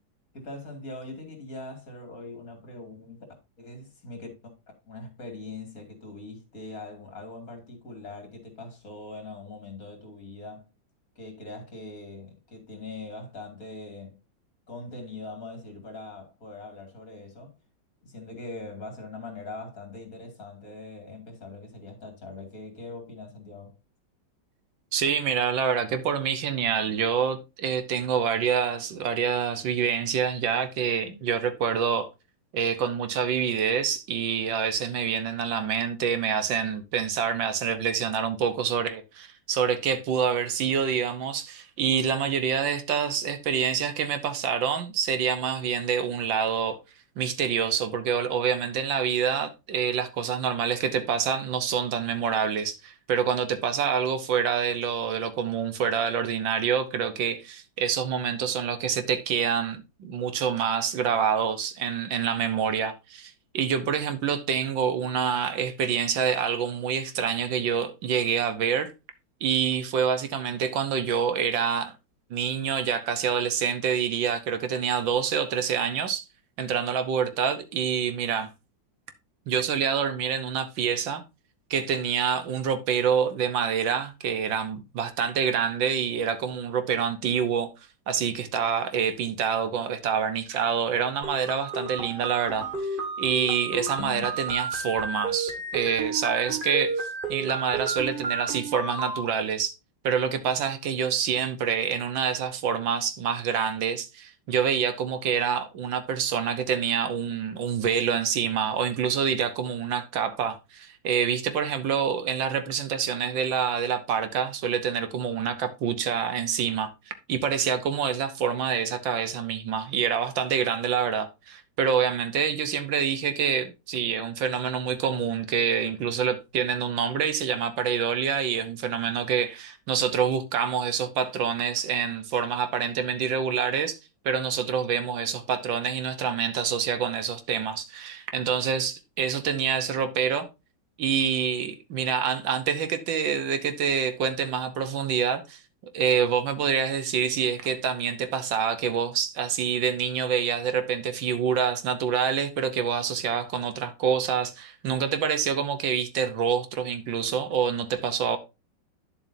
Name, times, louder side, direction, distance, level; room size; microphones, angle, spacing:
voice 1, 0.3-3.2 3.6-4.3 4.9-10.6 11.2-14.2 14.7-17.6 18.0-23.8, left 2 dB, 45° left, 2.7 m, -41 dB
voice 2, 24.9-32.1 32.5-46.8 47.2-68.9 69.4-71.9 72.3-76.3 76.6-78.5 79.5-81.2 81.7-87.7 88.1-92.7 93.2-99.7 100.0-116.9 117.3-134.0 134.2-140.5 141.0-145.6 145.9-158.4, right 7 dB, 75° right, 1.6 m, -26 dB
sound 1, 91.2-99.2, right 3 dB, 25° right, 2.0 m, -32 dB
10.5 x 7.2 x 2.7 m
omnidirectional pair, 2.1 m